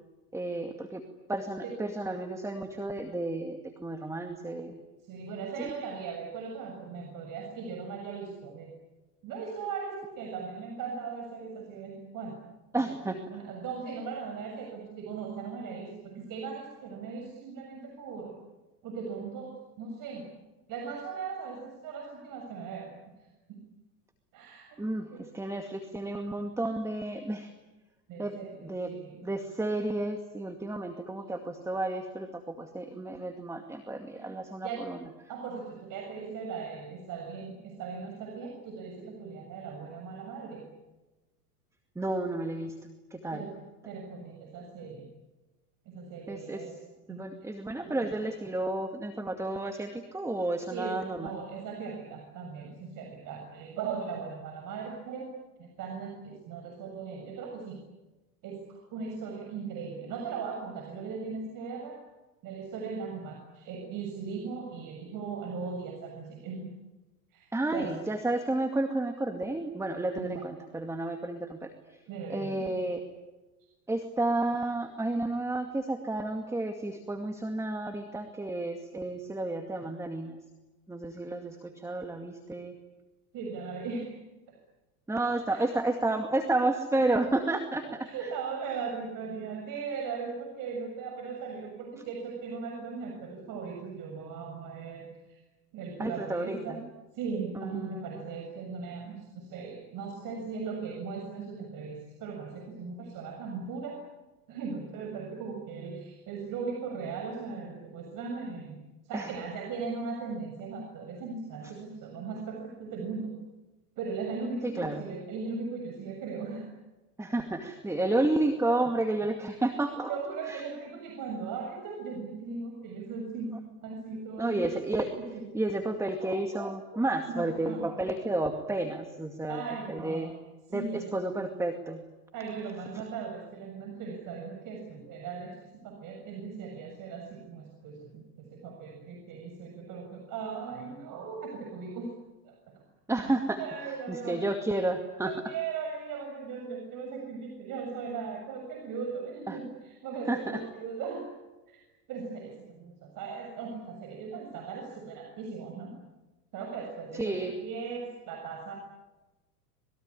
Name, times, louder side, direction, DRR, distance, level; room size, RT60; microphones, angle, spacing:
voice 1, 0.3-1.0 1.3-4.8 5.6-5.7 12.7-13.2 24.8-27.5 28.2-28.3 28.6-29.0 29.2-35.1 42.0-43.4 46.3-46.7 47.1-51.3 67.5-72.0 72.3-73.0 73.9-80.4 80.9-82.8 85.1-88.3 96.0-96.8 97.5-98.1 109.1-109.3 114.6-115.0 117.2-120.2 120.5-120.6 124.4-125.1 125.5-129.6 129.9-130.3 130.7-132.0 143.1-145.5 149.5-149.6 150.3-150.6 157.1-157.5, right 2 dB, 5° right, 6 dB, 2.2 m, -31 dB
voice 2, 5.0-8.7 9.2-12.4 13.1-18.4 18.8-20.3 20.7-22.9 24.3-24.8 25.1-25.2 28.1-29.2 34.2-34.4 34.6-34.8 35.3-40.7 43.3-43.5 43.9-45.1 45.9-46.7 47.1-47.3 47.8-48.1 50.7-55.3 55.6-57.8 58.4-62.0 62.4-66.7 67.3-67.9 70.2-70.5 72.1-72.7 83.3-84.2 84.5-84.6 85.5-85.7 87.8-95.4 95.7-96.8 97.1-104.0 104.5-108.8 109.0-113.3 114.0-116.7 117.3-117.4 118.6-118.8 119.5-119.6 120.1-124.6 125.1-125.5 127.3-127.8 129.5-130.3 130.7-131.0 132.3-135.6 135.8-142.1 142.4-142.8 143.2-143.3 143.6-144.4 145.2-151.2 151.7-151.8 152.1-155.9 156.5-158.8, right 5 dB, 45° right, 1 dB, 7.2 m, -38 dB
26.5 x 22.0 x 9.9 m, 1.1 s
supercardioid pair, 115°, 46 cm